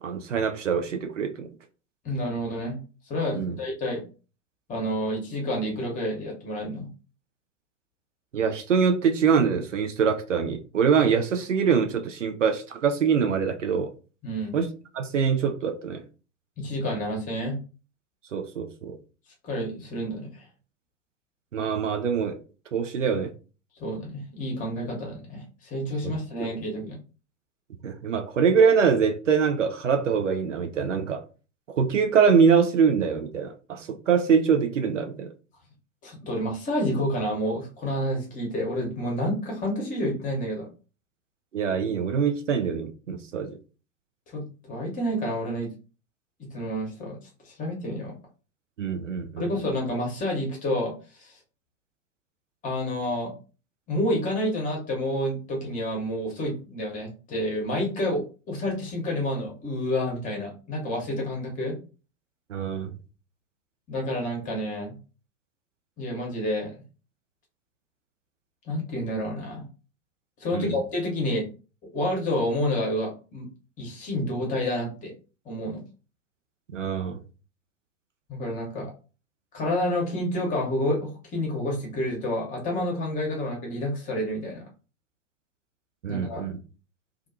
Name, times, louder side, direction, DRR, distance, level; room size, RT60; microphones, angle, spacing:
voice 1, 0.0-1.5 3.3-3.6 8.3-13.9 14.5-14.7 14.9-16.0 18.3-19.0 21.5-22.4 22.7-23.3 26.0-26.1 26.4-26.5 27.8-31.2 31.8-35.3 41.5-43.5 48.8-49.6 62.5-62.9 70.5-70.7 76.7-77.2 86.0-86.6, right 6 dB, 80° right, 5 dB, 0.5 m, -24 dB
voice 2, 2.0-2.8 3.0-4.0 4.7-6.9 14.2-14.5 16.6-17.6 19.4-20.4 23.8-27.0 36.0-40.7 44.3-44.4 44.7-45.7 46.5-47.2 47.4-48.1 49.4-51.4 52.6-53.3 53.9-61.8 63.9-64.9 66.0-66.7 68.6-69.6 70.4-71.4 71.9-73.5 73.8-75.1 75.4-75.8 78.3-78.9 79.5-84.6 86.1-86.4, left 1 dB, 20° left, 0 dB, 0.9 m, -29 dB
2.4 x 2.2 x 2.5 m, 0.35 s
figure-of-eight pair, 90°, 37 cm